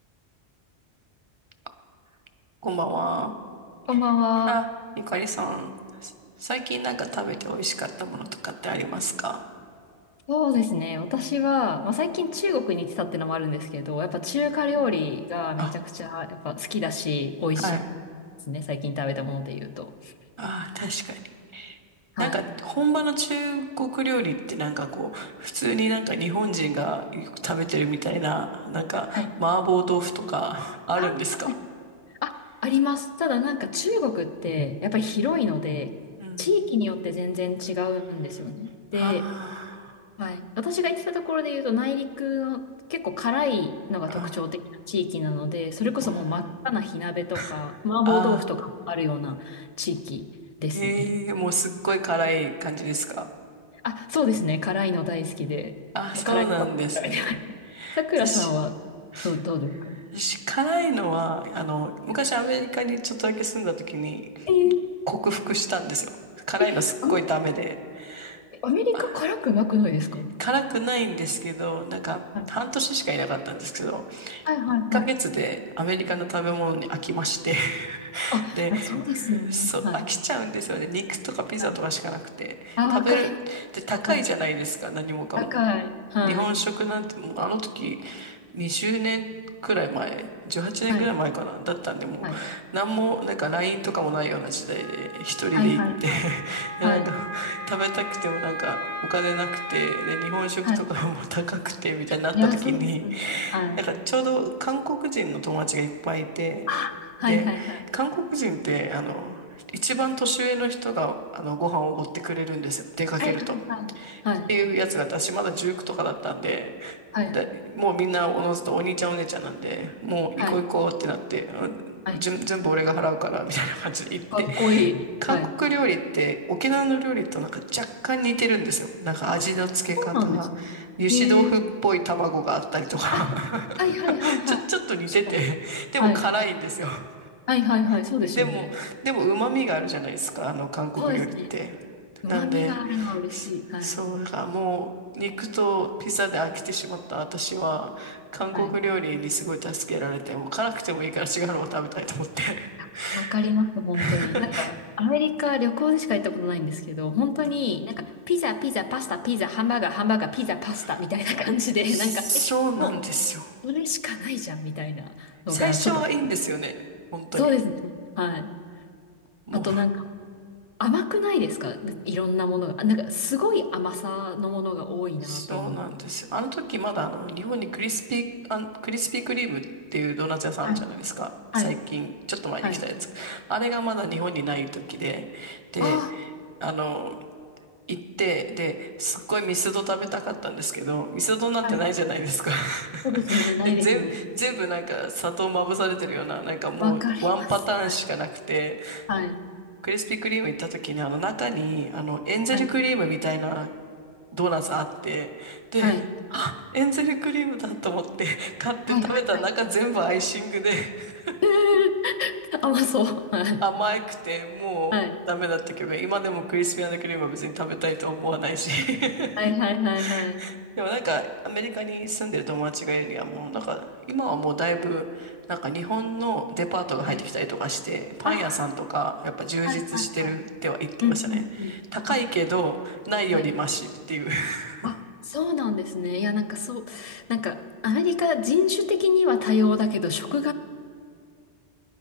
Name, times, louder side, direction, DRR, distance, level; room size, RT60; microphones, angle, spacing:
voice 1, 2.6-3.3 4.5-4.7 5.0-6.1 6.4-9.4 14.7-14.9 15.6-15.7 17.6-17.8 20.4-21.2 21.5-21.8 22.2-31.5 36.2-36.5 38.9-40.0 44.1-44.4 46.0-46.3 47.3-47.6 48.0-48.4 50.7-53.3 55.9-57.3 57.7-58.5 59.1-59.4 60.1-64.5 65.1-66.1 66.5-68.4 68.9-69.1 70.4-74.4 74.9-85.6 86.2-89.3 89.6-106.7 107.2-113.6 114.0-114.2 114.5-117.0 117.3-117.4 117.7-124.9 125.2-133.8 134.2-137.3 138.2-141.8 142.3-143.5 143.8-153.3 153.9-154.7 160.8-161.0 161.9-163.6 165.5-166.7 167.1-167.5 169.5-169.8 175.2-178.2 178.5-186.3 186.6-187.2 187.9-199.1 199.8-203.7 204.3-205.9 206.3-211.4 213.6-215.0 215.3-219.4 220.0-234.9, right 3 dB, 35° right, 8 dB, 0.5 m, -27 dB
voice 2, 3.9-4.5 10.3-17.8 18.5-20.1 22.2-22.4 29.1-29.3 31.0-31.2 31.4-31.5 32.2-32.3 32.6-35.9 36.4-39.2 40.2-44.6 44.9-50.3 50.6-51.1 53.8-55.7 56.2-56.5 57.0-57.4 58.0-58.7 59.2-60.0 64.5-64.9 66.6-66.7 67.0-67.2 68.5-70.3 72.3-72.5 74.4-75.1 78.3-80.1 81.6-81.8 82.8-83.4 84.1-84.2 85.4-86.6 90.9-91.1 92.2-92.4 95.5-96.2 96.8-97.1 100.6-100.8 102.3-103.8 106.7-107.8 113.2-113.9 114.2-114.5 117.1-117.4 120.4-120.6 122.1-122.2 124.3-125.5 129.3-129.4 130.0-130.4 131.1-131.5 133.1-133.4 133.8-134.6 135.3-135.4 136.0-136.2 137.5-138.7 141.0-141.5 142.2-144.0 148.5-148.7 153.1-162.4 162.8-162.9 163.6-166.0 167.3-168.6 169.5-170.0 170.8-175.8 180.6-180.9 181.5-181.7 182.6-182.8 185.8-186.1 191.6-191.8 193.0-194.1 196.8-197.3 197.8-198.0 199.1-199.4 202.5-202.7 205.8-206.0 208.9-209.5 211.4-213.6 214.9-215.2 219.4-220.4 227.0-227.2 228.2-228.7 229.7-230.4 231.0-231.8 232.1-232.2 233.3-233.5 234.8-235.0 235.3-240.5, left 6 dB, 45° left, 10 dB, 0.5 m, -26 dB
Wind instrument woodwind instrument, 94.7-100.4, right 1 dB, 85° left, 3.3 m, -34 dB
22.5 x 10.5 x 4.0 m, 2.3 s
omnidirectional pair, 1.2 m